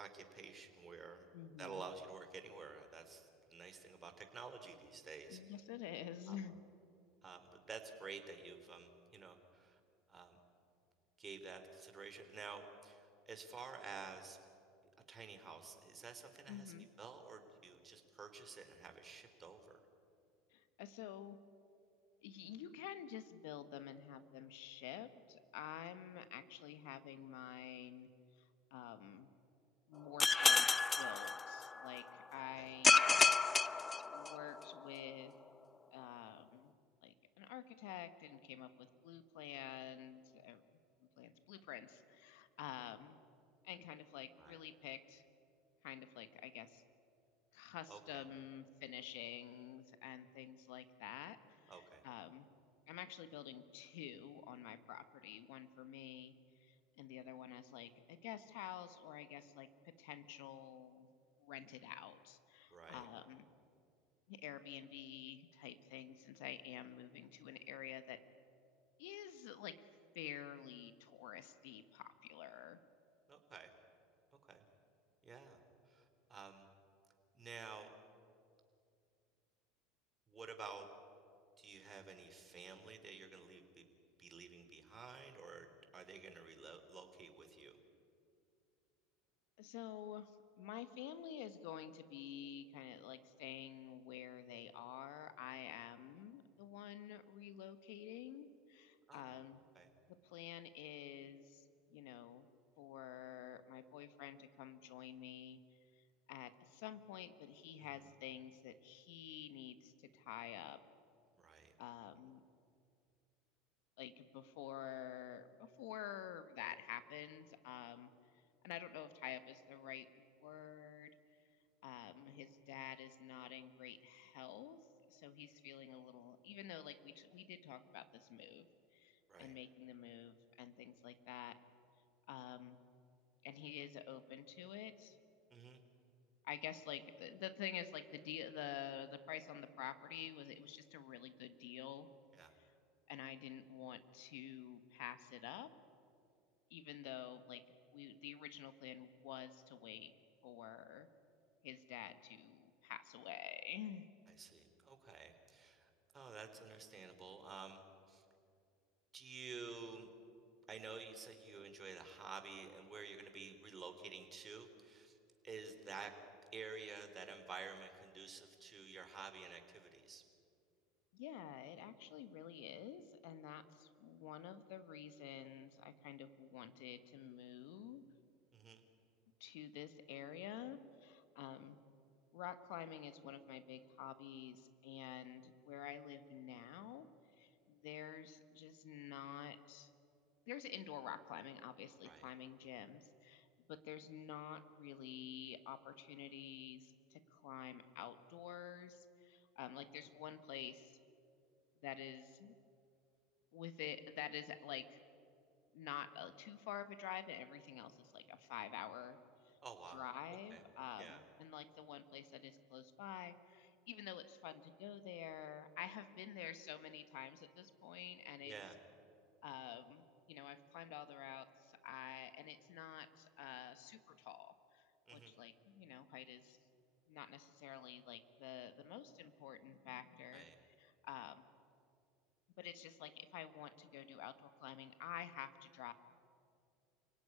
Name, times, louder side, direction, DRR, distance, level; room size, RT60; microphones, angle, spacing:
voice 1, 0.0-1.3 1.6-5.4 6.3-6.4 7.2-9.8 10.1-10.4 11.2-14.4 15.1-19.7 32.6-32.7 44.4-44.6 47.9-48.2 51.7-52.0 62.7-63.1 73.3-73.7 74.5-74.6 75.2-75.6 75.9-76.7 77.3-77.9 80.3-80.9 81.6-83.8 84.2-87.7 99.1-99.4 99.7-99.9 107.8-108.0 111.4-111.7 129.3-129.6 135.5-135.8 142.4-142.5 154.4-157.8 158.1-158.2 159.1-160.1 160.7-165.2 165.4-166.1 166.5-170.2 178.5-178.8 192.0-192.3 209.6-210.0 210.5-210.6 211.0-211.2 218.4-218.7 225.1-225.4 230.3-230.6, right 4 dB, 25° right, 6 dB, 3.7 m, -52 dB
voice 2, 1.3-1.8 5.3-6.5 16.5-16.9 20.5-21.4 22.2-28.1 28.4-29.3 29.9-30.7 31.0-33.0 34.1-35.3 35.9-36.7 37.0-40.6 41.2-43.2 43.6-45.2 45.8-46.8 47.5-52.5 52.9-56.3 56.6-61.1 61.4-63.5 64.3-68.2 69.0-69.8 70.1-72.8 89.6-99.6 100.1-102.5 102.8-105.6 106.3-110.8 111.8-112.4 114.0-118.1 118.6-121.1 121.8-124.8 125.1-128.7 128.9-131.6 132.3-132.8 133.4-135.2 136.4-142.1 142.5-142.7 143.1-145.7 146.7-147.6 147.9-150.1 150.4-151.1 151.6-154.1 171.1-178.0 179.4-181.8 182.3-187.1 187.4-189.9 190.5-201.0 201.8-202.5 203.5-205.0 205.7-209.2 209.4-209.6 209.9-218.5 219.4-224.8 225.1-226.6 227.1-230.4 230.8-231.4 232.6-235.9, left 12 dB, 75° left, 13 dB, 1.4 m, -50 dB
sound 1, 30.2-32.0 32.8-34.6, left 5 dB, 20° left, 0.5 m, -31 dB
28.5 x 17.5 x 9.9 m, 2.4 s
supercardioid pair, 105°, 0 cm